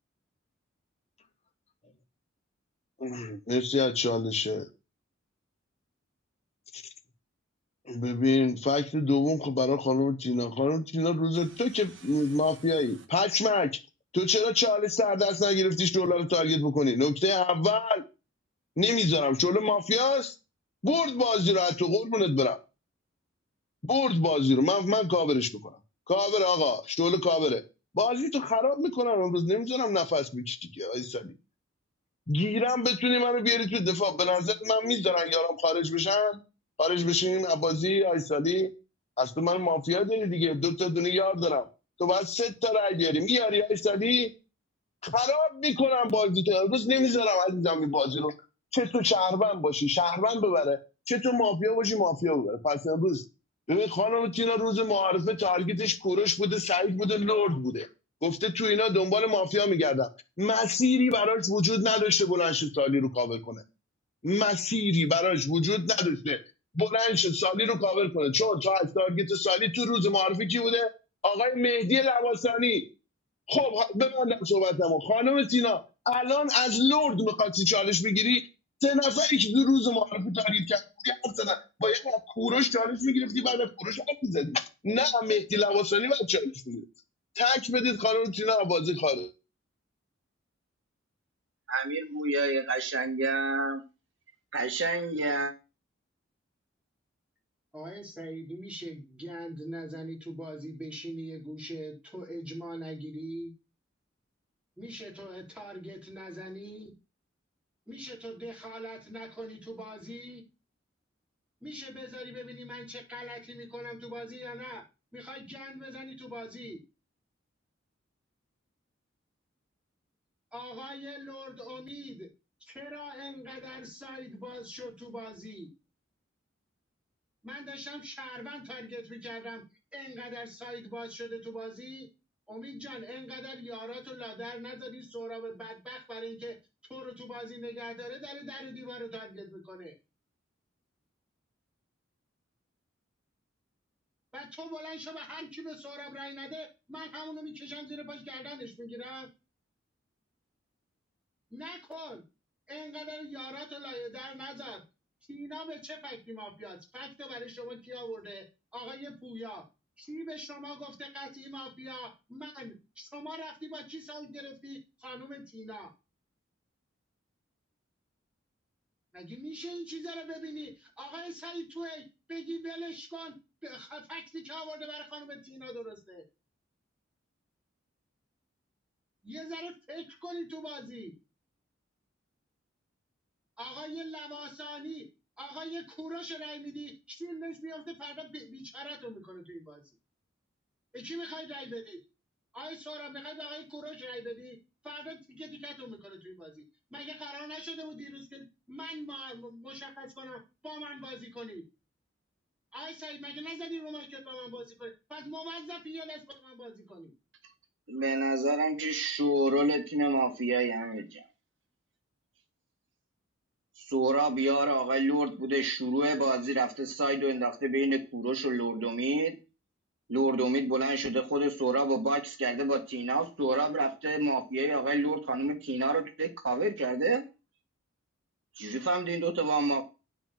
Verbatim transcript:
مرسی از چالشه. ببین فکت دوم خب برای خانم تینا. خانم تینا روز تو که مافیایی پشمک، تو چرا چالش سر دست نگرفتی شعله رو تارگت بکنی؟ نکته اول نمیذارم، شعله مافیاست، برد بازی رو، از تو قربونت برم، برد بازی رو، من من کاورش میکنم. کاور آقا، شعله کاوره، بازی تو خراب میکنم امروز، نمیذارم نفس بکشی که آی سالی. گیرم بتونی منو بیاری تو دفاع، به نظر من میذارن یارم خارج بشن، خارج بشین از بازی آی سالی. از تو من مافیا داری دیگه، دو تا دونه یار دارم، تو باید سه تا رای بیاری، میاری آی سالی؟ خراب میکنم بازی تو امروز، نمیذارم عزیزم این بازی رو، چه تو شهروند باشی شهروند ببره، چه تو مافیا باشی مافیا ببره. پس امروز ببین خانم تینا روز معارفه تارگتش کوروش بوده، سعید بوده، لرد بوده، گفته تو اینا دنبال مافیا میگردم، مسیری براش وجود نداشته بلند شه سالی رو کاور کنه، مسیری براش وجود نداشته بلند شه سالی رو کاور کنه، چون تا از تارگت سالی تو روز معارفه کی بوده؟ آقای مهدی لواسانی. خب ببندم صحبتمو. خانم تینا الان از لرد میخواستی چالش بگیری، سه نفری که دو روز معارفه تاریخ کرد باید از کوروش چالش میگرفتی، بعد از کوروش حرف میزدی، نه مهدی لواسانی باید چالش میگرفت. تک بدید خانم تینا بازی خارج. امیر بویای قشنگم قشنگم آقای سعیدی میشه گند نزنی تو بازی، بشینی یه گوشه، تو اجماع نگیری؟ میشه تو تارگت نزنی؟ میشه تو دخالت نکنی تو بازی؟ میشه بذاری ببینی من چه غلطی میکنم تو بازی یا نه؟ میخوای گند بزنی تو بازی؟ آقای لرد امید چرا انقدر ساید باز شد تو بازی؟ من داشتم شهروند تارگت میکردم، انقدر ساید باز شده تو بازی؟ امید جان انقدر یاراتو لادر نذاری، سهراب بدبخت برای اینکه تو رو تو بازی نگه داره داره در و دیوار رو تارگت میکنه، و تو بلند شو به هر کی به سهراب رای نده من همونو میکشم زیر پاش گردنش میگیرم. نکن، انقدر یاراتو لادر نذار. تینا به چه فکتی مافیاست؟ فکتو برای شما کی آورده؟ آقای پویا. کی به شما گفته قطعی مافیا؟ من. شما رفتی با کی ساید گرفتی؟ خانم تینا. مگه میشه این چیزا رو ببینی؟ آقای سعید توی بگی ولش کن، فکتی که آورده برای خانم تینا درسته؟ یه ذره فکر کنی تو بازی. آقای لواسانی، آقای کوروش رای میدی شیلدش میافته، فردا بیچاره‌تون میکنه تو این بازی. به کی میخوای رای بدی؟ آقای سهراب میخوای به آقای کوروش رای بدی؟ فردا تیکه تیکتون میکنه تو این بازی. مگه قرار نشده بود دیروز که من مشخص کنم با من بازی کنی؟ آقای سعید مگه نزدی رو مارکت با من بازی کنی؟ پس موظفی یه دست با من بازی کنی. به نظرم که شورول تیم مافیایی همه جا. سهراب بیار آقای لرد بوده، شروع بازی رفته ساید و انداخته بین کوروش و لرد امید. لرد امید بلند شده خود سهراب رو باکس کرده با تینا، سهراب رفته مافیای آقای لرد خانم تینا رو تو کاور کرده. چجوری فهمیدین این دوتا با ما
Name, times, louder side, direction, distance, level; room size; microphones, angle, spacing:
voice 1, 3.0-4.7 7.9-13.7 14.1-18.0 18.8-20.3 20.8-22.6 23.8-25.8 26.1-27.6 27.9-31.3 32.3-36.4 36.8-38.7 39.2-41.7 42.0-44.3 45.0-48.3 48.7-50.8 51.1-53.2 53.7-57.9 58.2-60.1 60.4-63.6 64.2-66.4 66.7-70.9 71.2-72.8 73.5-78.4 78.8-86.8 87.4-89.3, left 3 dB, 35° left, 1.1 m, -26 dB
voice 2, 91.7-93.8 94.5-95.5 207.9-211.2 213.9-219.4 220.1-227.2 228.6-229.8, right 2 dB, 75° right, 1.5 m, -28 dB
voice 3, 97.7-103.5 104.8-106.9 107.9-110.4 111.6-114.8 115.1-116.8 120.5-122.3 122.6-125.7 127.4-129.6 129.9-132.1 132.5-136.5 136.9-139.9 144.3-149.3 151.5-152.2 152.7-154.8 155.3-158.4 158.7-159.6 160.0-165.9 169.1-173.3 173.6-176.2 179.2-181.1 183.6-185.0 185.4-189.8 190.9-192.0 192.5-194.6 194.8-196.6 196.9-201.6 202.7-207.1, equal, 5° right, 4.5 m, -42 dB
9.6 x 5.0 x 7.5 m
head